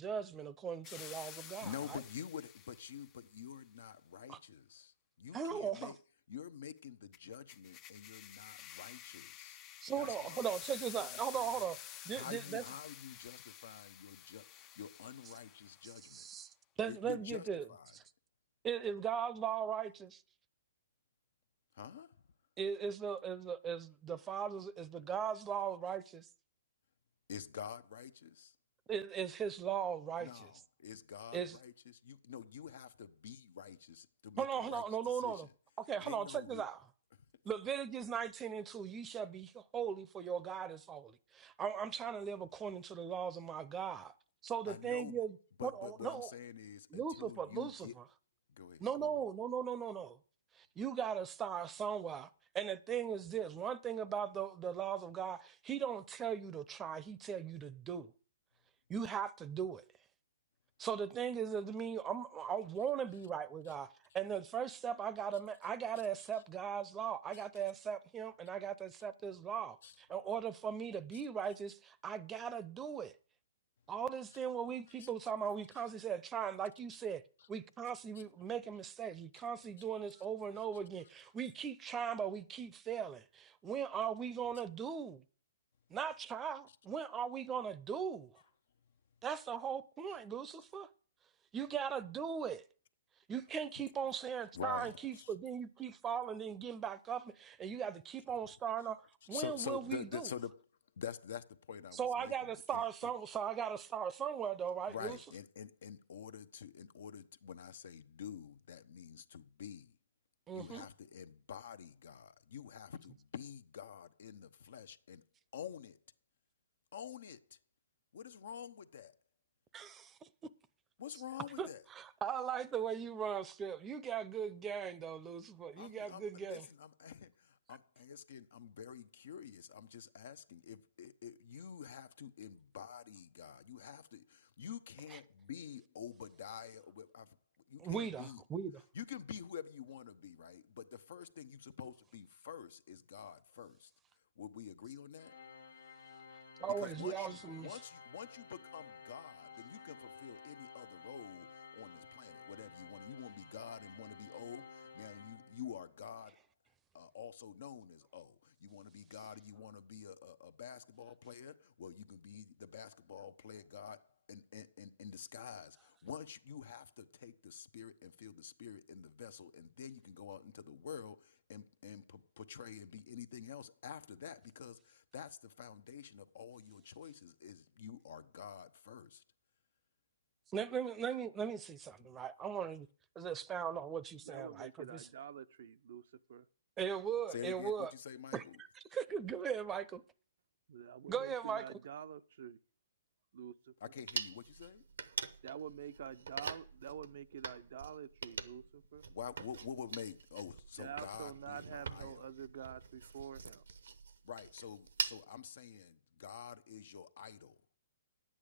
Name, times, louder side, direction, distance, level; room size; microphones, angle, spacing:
voice 1, 0.0-1.7 4.3-4.4 5.3-5.9 9.8-12.6 16.1-16.5 16.8-17.6 17.9-18.0 18.6-20.2 22.6-26.3 28.9-30.5 31.3-31.6 34.4-35.5 35.8-36.8 37.4-44.1 44.4-45.4 45.6-46.3 46.9-47.9 48.8-50.2 50.6-52.3 52.5-58.1 58.9-59.8 60.8-73.2 73.9-77.2 77.5-85.2 85.9-88.3 89.2-90.9 91.5-92.7 93.3-100.2 101.9-105.2 110.5-110.9 119.7-120.5 121.6-126.6 137.8-138.8 146.6-147.8 180.5-182.9 183.2-185.1 186.8-187.9 188.3-188.4 188.9-190.0 191.1-191.6, right 8 dB, 20° right, 0.7 m, -39 dB
sound 1, 0.8-3.2 7.1-16.1, left 13 dB, 30° left, 0.5 m, -51 dB
voice 2, 1.6-6.0 6.3-9.6 10.0-11.7 12.1-16.2 16.9-17.9 21.7-22.2 27.3-28.6 30.2-35.5 36.0-36.6 44.7-45.2 45.6-48.0 48.5-49.2 63.6-63.8 66.3-66.4 67.3-67.5 69.8-70.0 71.1-71.2 75.0-75.1 75.7-75.8 78.1-78.2 80.5-80.6 94.5-95.3 99.3-100.6 101.0-103.1 104.9-110.0 110.5-115.2 115.5-116.0 116.9-117.6 118.1-119.2 121.0-121.8 125.8-137.4 137.7-138.4 138.9-143.9 144.4-145.3 146.8-156.4 156.9-179.2 187.3-188.6 193.8-194.8 199.1-202.3 204.2-207.6, left 8 dB, 65° left, 0.8 m, -48 dB
Organ, 145.2-156.0, left 5 dB, 85° left, 1.7 m, -54 dB
voice 3, 184.2-186.0 186.3-186.5 190.7-192.6 193.3-193.7 195.4-199.0 200.8-203.6, right 9 dB, 60° right, 0.6 m, -47 dB
sound 2, 194.1-205.2, right 6 dB, 80° right, 0.9 m, -45 dB
10.5 x 8.8 x 5.0 m
hypercardioid pair, 130°, 0 cm